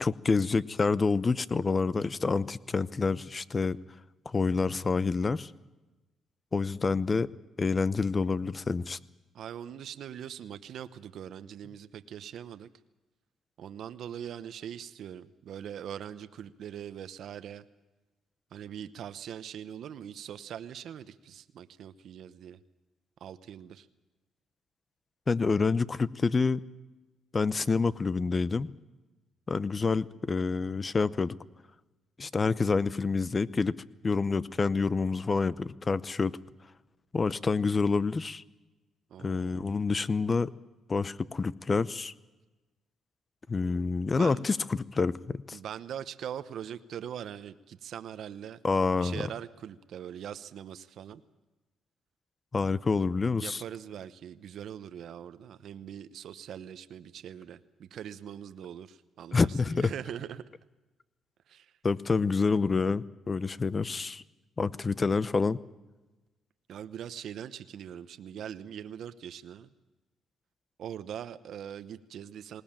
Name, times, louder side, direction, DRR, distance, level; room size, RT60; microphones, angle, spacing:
voice 1, 0.0-3.8 4.3-5.5 6.5-7.3 7.6-9.0 25.3-26.6 27.3-28.7 29.5-31.4 32.2-33.8 34.0-36.4 37.1-38.4 39.2-40.5 40.9-42.1 43.5-45.6 48.6-49.2 52.5-53.6 59.3-59.9 61.8-64.2 64.6-65.6, left 4 dB, 30° left, 18 dB, 0.8 m, -27 dB
voice 2, 9.3-12.7 13.6-17.6 18.5-22.6 23.2-23.9 39.1-39.7 44.2-44.5 45.5-48.6 49.0-51.2 53.4-60.4 61.5-61.8 66.7-69.7 70.8-72.6, right 9 dB, 70° right, 12 dB, 0.9 m, -42 dB
20.0 x 19.0 x 8.8 m, 1.1 s
cardioid pair, 90°, 0 cm